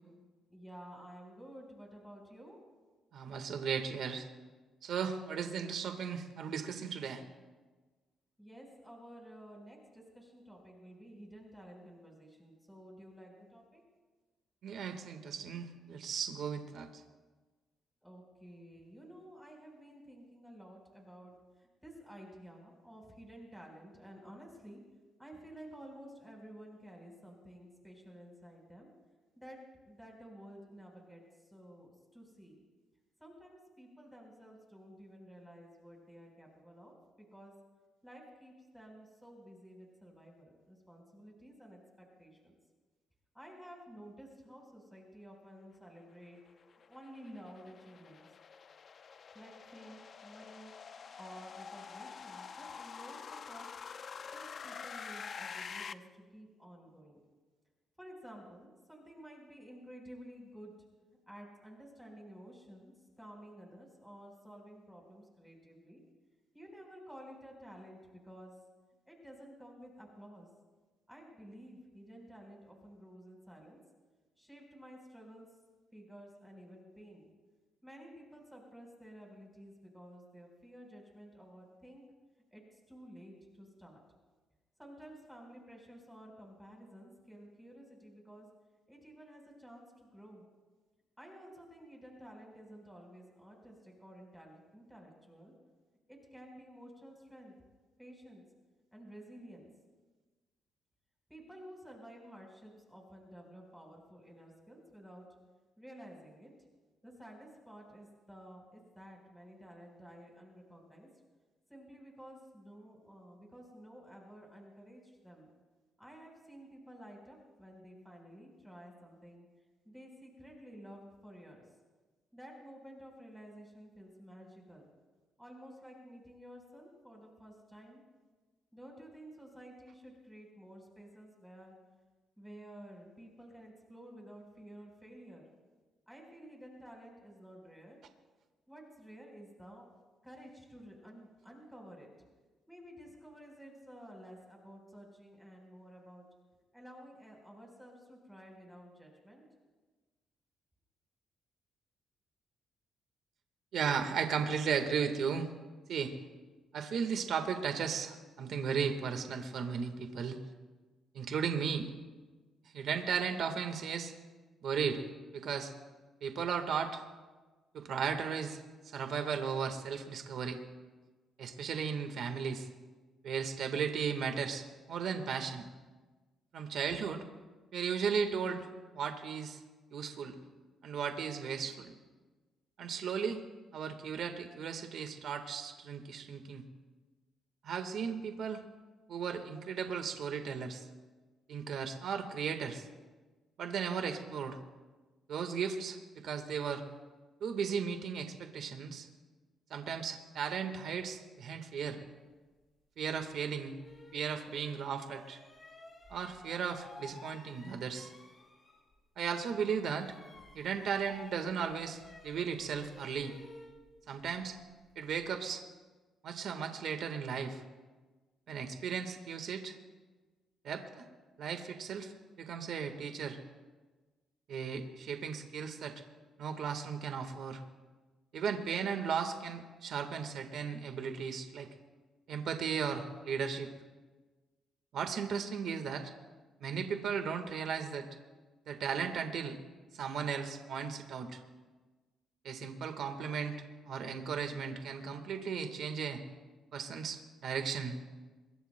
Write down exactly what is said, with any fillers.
Yeah, I am good. What about you? I'm also great here. So, what is the interest topic are we discussing today? Yes, our uh, next discussion topic will be hidden talent conversation. So, do you like the topic? Yeah, it's interesting. Let's go with that. Okay, you know, I have been thinking a lot about this idea of hidden talent, and honestly, I feel like almost everyone carries something special inside them that that the world never gets so to see. Sometimes people themselves don't even realize what they are capable of because life keeps them so busy with survival, responsibilities, and expectations. I have noticed how society often celebrate only loud achievements like fame, money, or recognition, but ignores the quiet steps people make every day just to keep on going. For example, something might be incredibly good at understanding emotions, calming others, or solving problems creatively. You never call it a talent because it doesn't come with applause. I believe hidden talent often grows in silence, shaped my struggles, figures, and even pain. Many people suppress their abilities because they fear judgment or think it's too late to start. Sometimes family pressures or comparisons kill curiosity because it even has a chance to grow. I also think hidden talent isn't always artistic or intell- intellectual. It can be emotional strength, patience, and resilience. People who survive hardships often develop powerful inner skills without realizing it. The saddest part is the is that many talent die unrecognized simply because no uh, because no ever encouraged them. I have seen people light up when they finally try something they secretly loved for years. That moment of realization feels magical, almost like meeting yourself for the first time. Don't you think society should create more spaces where where people can explore without fear or failure? I feel hidden talent is not rare. What's rare is the courage to re- un- uncover it. Maybe discover is it's uh, less about searching and more about allowing uh, ourselves to try without judgment. Yeah, I completely agree with you. See, I feel this topic touches something very personal for many people, including me. Hidden talent often says buried because people are taught to prioritize survival over self discovery, especially in families where stability matters more than passion. From childhood, we are usually told what is useful and what is wasteful, and slowly our curiosity, curiosity starts shrink, shrinking. I have seen people who were incredible storytellers, thinkers, or creators, but they never explored those gifts because they were too busy meeting expectations. Sometimes talent hides behind fear fear of failing, fear of being laughed at, or fear of disappointing others. I also believe that hidden talent doesn't always reveal itself early. Sometimes it wakes up much much later in life. When experience gives it depth, life itself becomes a teacher, a shaping skills that no classroom can offer. Even pain and loss can sharpen certain abilities like empathy or leadership. What's interesting is that many people don't realize that the talent until someone else points it out. A simple compliment or encouragement can completely change a person's direction.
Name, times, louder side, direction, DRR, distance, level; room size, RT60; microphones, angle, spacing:
voice 1, 0.5-2.6 8.4-13.8 18.0-24.8 25.2-28.9 29.3-29.6 29.9-32.5 33.2-37.5 38.0-42.6 43.3-46.4 46.9-48.2 49.3-50.7 51.2-53.7 54.3-57.2 58.0-60.7 61.3-66.0 66.5-68.5 69.1-70.5 71.1-73.8 74.4-75.5 75.9-77.3 77.8-82.0 82.5-84.0 84.8-88.5 88.9-90.5 91.2-95.5 96.1-97.5 98.0-98.4 98.9-99.7 101.3-105.3 105.8-106.5 107.0-111.1 111.7-115.5 116.0-119.5 119.8-121.7 122.3-124.9 125.4-128.0 128.7-131.7 132.4-135.5 136.1-138.0 138.7-139.9 140.2-142.1 142.7-146.3 146.7-149.4, equal, ahead, 0 dB, 4.2 m, -53 dB
voice 2, 3.1-4.3 4.8-7.2 14.6-17.0 153.7-155.5 155.9-156.1 156.7-160.4 161.1-161.9 162.7-164.1 164.6-165.0 165.3-165.7 166.2-167.0 167.7-170.6 171.4-172.7 173.2-175.6 176.5-177.2 177.7-178.7 178.9-179.6 179.9-180.4 180.8-181.9 182.8-183.4 183.7-186.6 187.6-188.6 189.1-190.8 191.5-192.9 193.6-194.6 195.3-196.8 197.4-199.1 199.7-202.0 203.0-203.7 204.1-205.4 206.1-208.1 209.2-210.1 210.5-213.3 214.1-214.6 214.9-215.6 216.2-217.6 218.5-219.7 220.6-221.1 221.4-223.4 224.5-226.0 226.4-227.6 228.3-231.7 232.3-233.7 234.9-236.1 236.6-238.1 238.7-239.6 239.9-241.4 242.4-243.6 243.8-246.2 246.7-248.0, right 6 dB, 70° right, 6 dB, 1.4 m, -36 dB
sound 1, 46.4-55.9, left 6 dB, 50° left, 0.6 m, -47 dB
sound 2, 203.2-203.3 203.8-208.9 209.2-215.4, left 2 dB, 35° left, 4.9 m, -55 dB
28.0 x 22.0 x 2.2 m, 1.3 s
cardioid pair, 90°, 0 cm